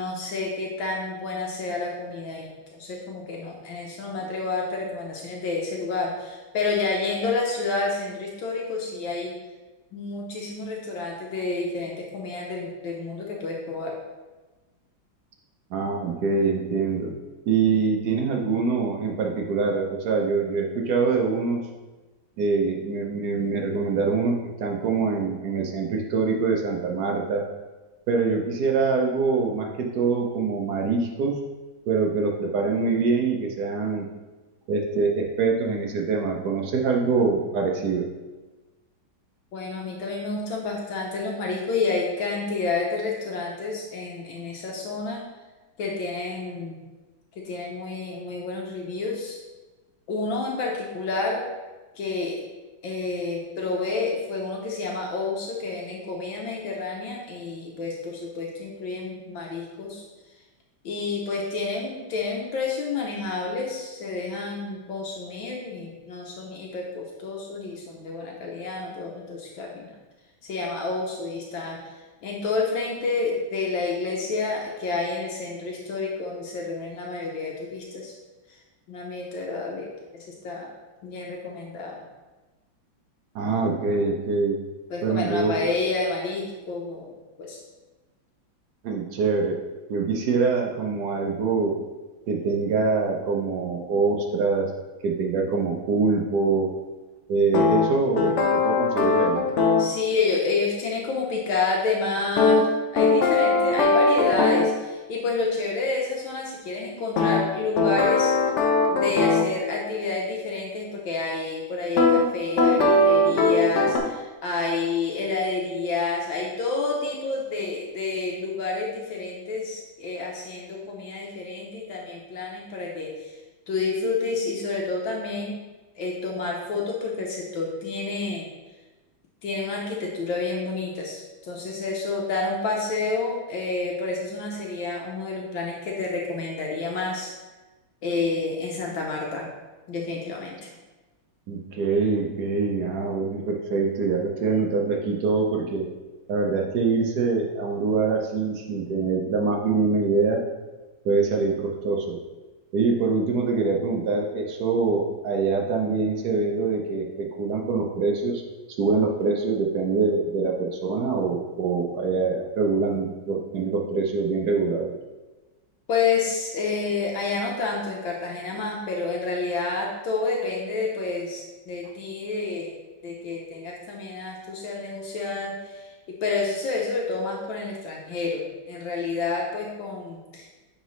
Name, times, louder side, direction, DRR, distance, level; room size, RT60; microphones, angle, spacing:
voice 1, 0.0-9.4 9.9-14.0 39.5-45.2 45.8-46.8 47.3-49.4 50.1-51.4 51.9-52.4 52.8-60.1 60.8-69.9 70.4-78.2 78.5-78.6 78.9-80.7 81.0-82.1 84.9-87.6 99.8-108.3 108.9-123.4 123.7-125.6 126.0-128.5 129.4-137.3 138.0-139.5 139.9-140.7 165.9-172.7 173.0-180.5, left 3 dB, 75° left, -1 dB, 1.5 m, -29 dB
voice 2, 15.7-17.1 17.5-21.6 22.4-27.4 28.1-31.4 31.9-34.1 34.7-38.1 83.3-84.6 85.0-85.5 88.8-89.5 89.9-91.8 92.3-94.7 95.0-96.7 97.3-99.4 141.5-145.9 146.3-150.4 151.0-152.2 152.7-158.4 158.8-164.9, right 4 dB, 65° right, 1 dB, 1.2 m, -24 dB
sound 1, 97.5-99.9 102.4-104.7 107.2-109.5 112.0-112.2 112.6-114.0, left 3 dB, 60° left, 0.7 m, -20 dB
9.3 x 4.0 x 3.1 m, 1.2 s
omnidirectional pair, 2.1 m